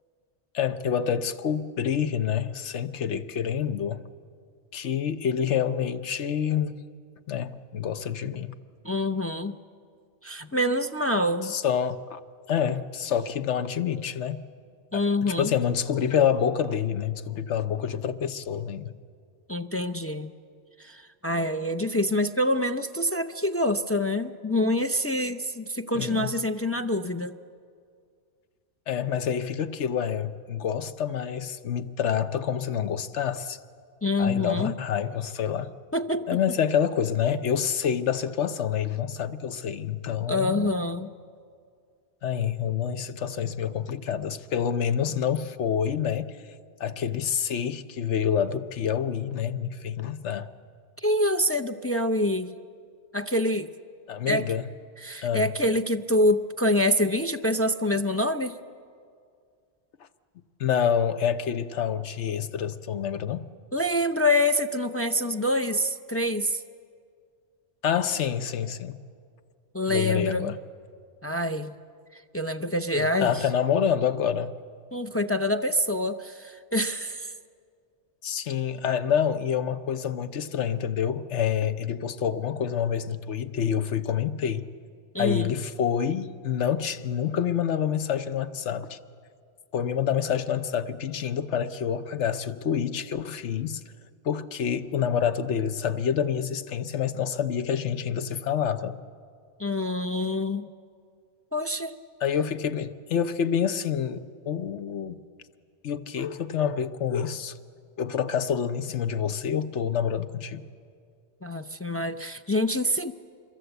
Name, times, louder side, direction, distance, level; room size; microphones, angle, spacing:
voice 1, 0.5-4.0 4.7-6.8 7.3-8.5 11.4-12.2 12.5-14.4 14.9-15.0 15.3-18.9 25.9-26.3 28.9-33.6 34.2-35.7 36.3-40.7 42.2-46.4 46.8-50.5 54.1-54.7 55.2-55.5 60.6-63.5 67.8-69.0 69.9-70.6 73.0-74.5 78.2-84.7 85.2-89.0 89.7-93.8 94.2-99.0 102.2-105.2 105.8-107.6 108.0-110.6, left 8 dB, 80° left, 1.1 m, -27 dB
voice 2, 8.8-9.6 10.2-11.5 14.9-15.5 19.5-20.3 20.8-27.4 34.0-34.7 35.9-36.4 40.3-41.1 51.0-52.5 53.1-53.7 54.3-54.4 55.0-58.6 63.7-66.6 69.7-70.5 71.2-71.7 72.1-73.4 74.9-77.3 85.1-85.5 99.6-100.7 101.5-101.9 111.4-113.1, left 1 dB, 25° left, 0.3 m, -26 dB
25.5 x 22.5 x 8.0 m
omnidirectional pair, 1.2 m